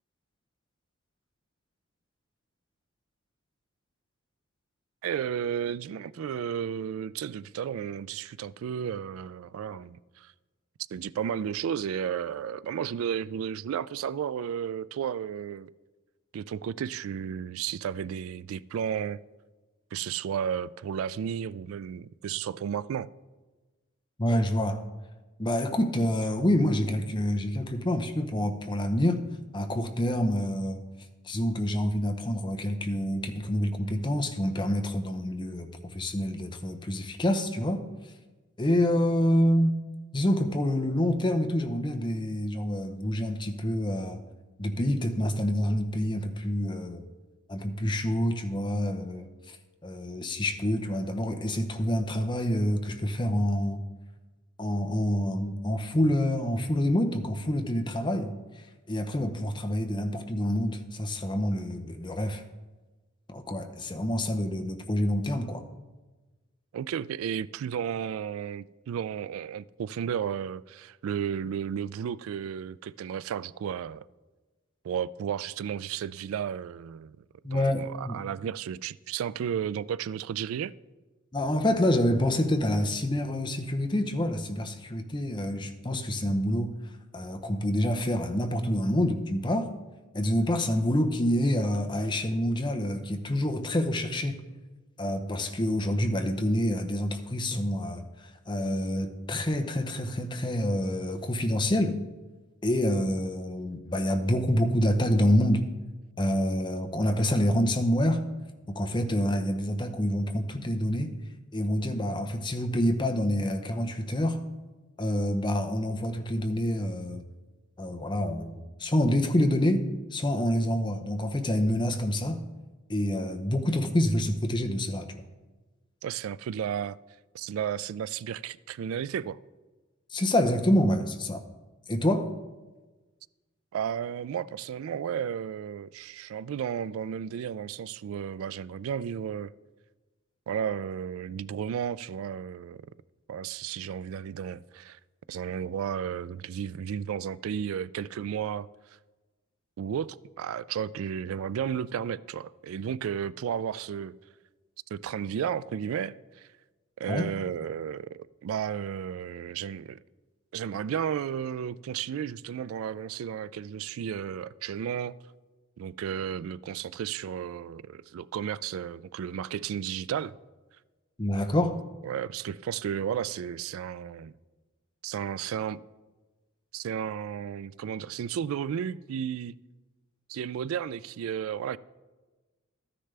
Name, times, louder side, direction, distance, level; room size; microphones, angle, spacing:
voice 1, 5.0-10.3 10.9-15.7 16.3-19.2 19.9-23.1 66.7-74.0 74.8-77.2 77.5-80.7 126.0-127.0 127.3-129.4 133.7-139.5 140.5-142.8 143.3-145.0 145.3-148.7 149.8-154.2 154.9-156.5 157.0-160.0 160.5-165.2 165.8-170.3 172.0-174.3 175.0-175.8 176.7-179.5 180.3-181.8, right 8 dB, 85° right, 0.3 m, -33 dB
voice 2, 24.2-24.8 25.4-29.2 29.5-30.8 31.2-37.8 38.6-39.8 40.1-44.2 44.6-47.0 47.5-49.6 49.8-53.8 54.6-62.4 63.3-65.6 77.4-78.2 81.3-86.7 87.1-89.7 90.1-94.4 95.0-102.0 102.6-105.7 106.2-108.2 108.7-111.1 111.5-114.4 115.0-117.2 117.8-122.4 122.9-125.1 130.1-131.4 131.9-132.3 157.1-157.3 171.2-171.8, left 1 dB, 20° left, 0.8 m, -27 dB
13.5 x 9.8 x 3.4 m
head